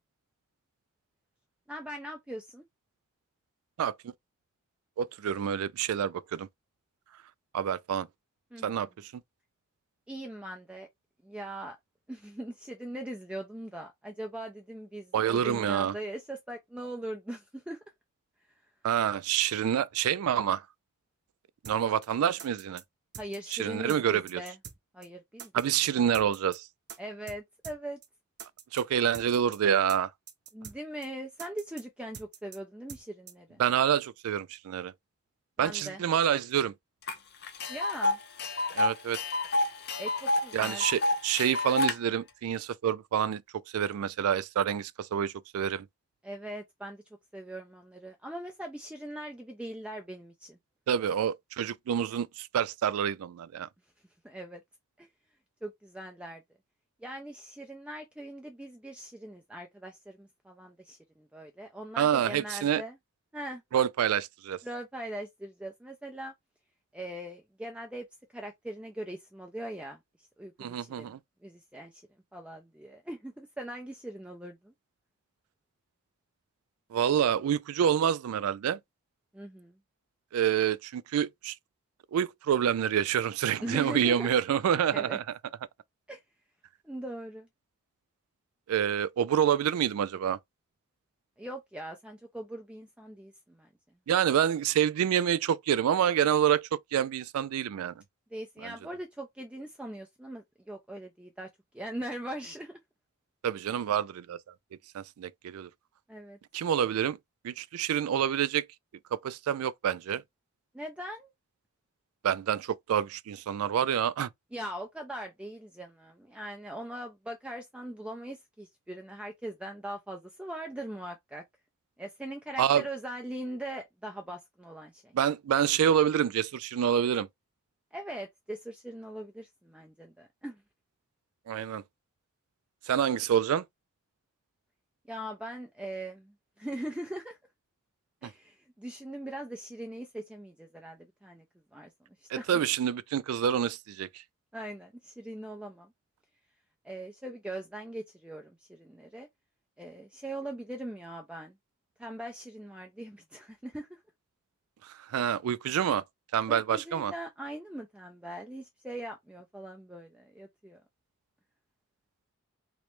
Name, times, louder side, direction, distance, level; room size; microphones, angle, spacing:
voice 1, 1.7-2.6 8.5-8.7 10.1-10.9 11.2-11.8 12.1-17.8 23.2-24.5 24.9-25.5 26.0-26.1 27.0-28.0 30.5-33.6 35.6-36.0 37.7-38.2 40.0-40.8 46.2-47.0 47.3-50.6 54.2-54.6 55.0-55.1 55.6-56.4 57.0-63.0 63.3-63.6 64.6-66.3 66.9-68.1 68.3-70.0 70.4-71.1 71.4-72.0 72.3-74.7 79.3-79.8 83.6-84.3 84.9-85.2 86.1-86.2 86.8-87.5 91.4-93.7 98.3-101.5 101.7-102.8 106.1-106.4 110.7-111.3 114.5-121.4 122.0-125.1 127.9-130.6 135.1-137.4 138.2-141.4 141.7-141.9 142.2-142.5 144.5-145.9 146.8-149.3 149.8-151.5 152.0-154.0 156.5-160.8, right 1 dB, 5° right, 0.3 m, -41 dB
voice 2, 3.8-4.1 5.0-6.5 7.5-8.1 8.6-9.1 15.1-16.0 18.8-20.6 21.6-22.8 23.5-24.4 25.5-26.7 28.7-30.1 33.6-34.9 35.6-36.7 38.7-39.2 40.5-45.9 50.9-53.7 62.0-62.8 63.7-64.6 70.6-71.2 76.9-78.8 80.3-81.6 82.1-85.2 88.7-90.4 94.1-97.9 98.6-98.7 103.4-104.4 104.9-105.7 106.5-107.2 107.4-108.7 109.1-110.2 112.2-114.3 122.6-122.8 125.1-127.3 131.5-131.8 132.9-133.7 138.2-138.3 142.3-144.2 154.8-156.0 156.3-157.1, right 9 dB, 90° right, 0.3 m, -27 dB
sound 1, 21.6-21.8 22.0-22.1 22.4-22.8 23.1-23.6 23.9-24.0 24.3-24.8 25.0-25.1 25.4-25.8 26.1-26.6 26.9-27.0 27.3-27.4 27.6-27.8 28.0-28.1 28.4-28.8 29.1-29.6 29.9-30.0 30.3-30.8 31.0-31.1 31.4-31.8 32.1-32.6 32.9-33.0 33.3-33.4, right 8 dB, 50° right, 0.6 m, -45 dB
Tick, 37.1-37.2 37.4-41.9, left 2 dB, 50° left, 0.6 m, -29 dB
3.2 x 3.0 x 3.0 m
head